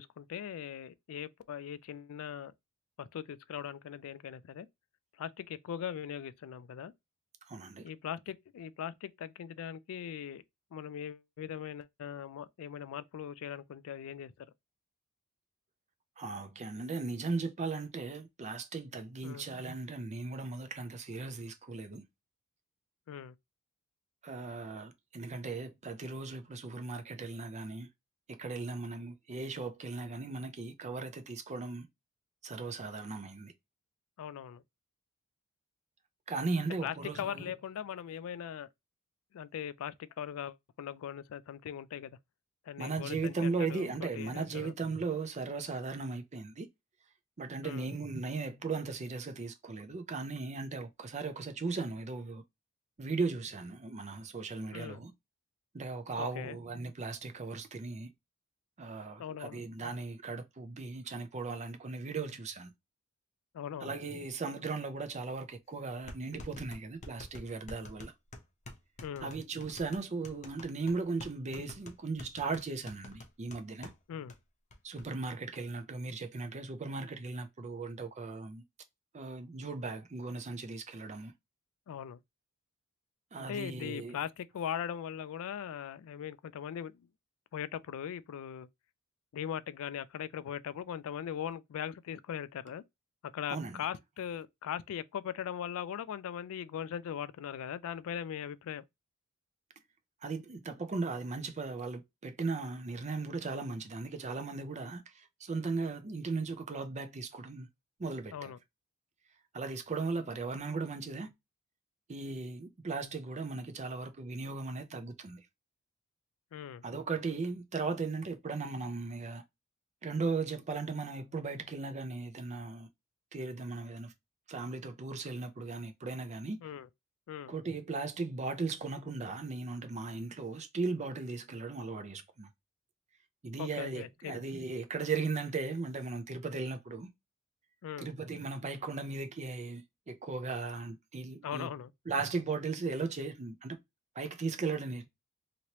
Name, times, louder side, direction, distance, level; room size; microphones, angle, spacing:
voice 1, 0.0-2.5 3.0-4.7 5.2-6.9 7.8-10.4 10.7-14.5 19.2-19.5 23.1-23.3 34.2-34.6 36.8-38.7 39.3-42.2 42.6-44.7 47.6-47.9 54.7-55.0 56.2-56.6 59.2-59.6 63.5-63.9 69.0-69.3 74.1-74.3 81.9-82.2 83.4-87.1 87.5-88.7 89.3-92.8 93.3-98.8 108.3-108.6 116.5-116.8 126.6-126.9 127.3-127.5 133.6-134.4 137.8-138.1 141.4-141.9, left 9 dB, 65° left, 0.3 m, -40 dB
voice 2, 7.5-7.9 16.2-22.0 24.2-27.9 28.3-31.9 32.4-33.5 36.3-37.5 42.8-46.7 47.4-52.4 53.0-55.1 55.7-58.1 58.8-62.7 63.8-68.1 69.2-73.9 74.8-78.6 79.1-81.3 83.3-84.2 93.5-93.8 100.2-107.7 108.0-108.5 109.5-111.3 112.1-115.5 116.8-119.4 120.0-122.9 123.3-124.1 124.5-126.6 127.5-132.5 133.4-137.1 138.0-141.7 142.1-143.8 144.2-145.1, right 4 dB, 30° right, 0.5 m, -37 dB
sound 1, 65.1-65.2 66.1-74.0 74.3-74.4 74.7-75.1, left 2 dB, 30° left, 0.7 m, -48 dB
3.0 x 2.9 x 2.8 m
head